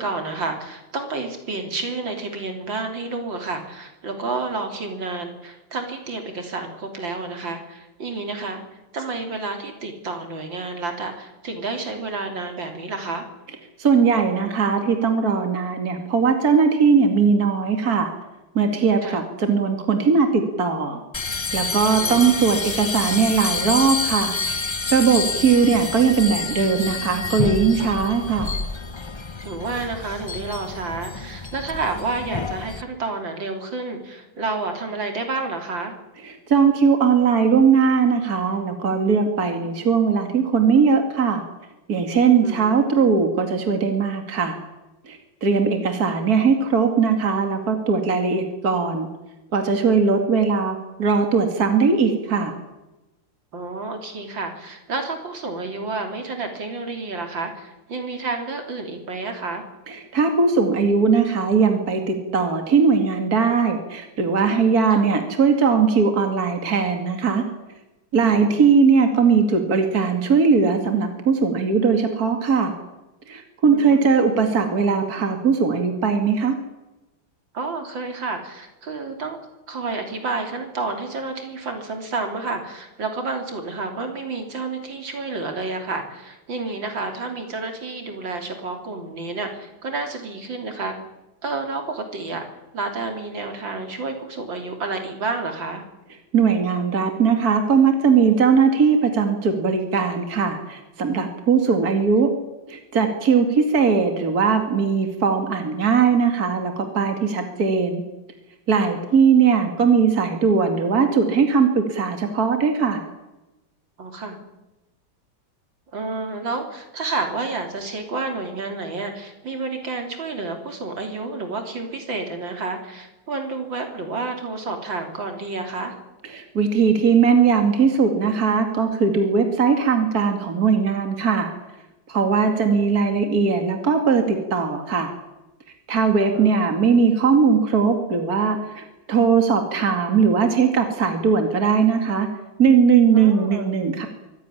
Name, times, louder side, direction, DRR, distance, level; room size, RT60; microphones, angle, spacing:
voice 1, 0.0-13.3 19.0-19.2 22.0-22.4 29.4-35.9 39.5-39.7 42.4-42.9 53.5-59.6 64.9-65.0 68.3-68.7 73.7-74.1 77.5-79.4 79.7-91.0 91.4-92.4 92.7-95.8 101.7-102.0 114.0-114.4 115.9-125.9 132.4-132.8 136.3-136.8 143.1-143.7, right 3 dB, 70° right, 4 dB, 3.9 m, -30 dB
voice 2, 13.5-18.1 18.5-21.0 21.5-24.4 24.9-28.5 36.2-41.4 41.9-44.6 45.0-49.1 49.5-52.6 59.9-67.4 68.1-72.7 73.3-76.6 96.3-102.3 102.7-108.0 108.7-113.0 126.2-131.5 132.1-135.1 135.9-142.3 142.6-144.1, right 5 dB, 50° right, 5 dB, 2.8 m, -19 dB
sound 1, 21.1-32.8, left 4 dB, 40° left, 0.3 m, -28 dB
24.5 x 16.5 x 9.9 m, 1.0 s
omnidirectional pair, 2.1 m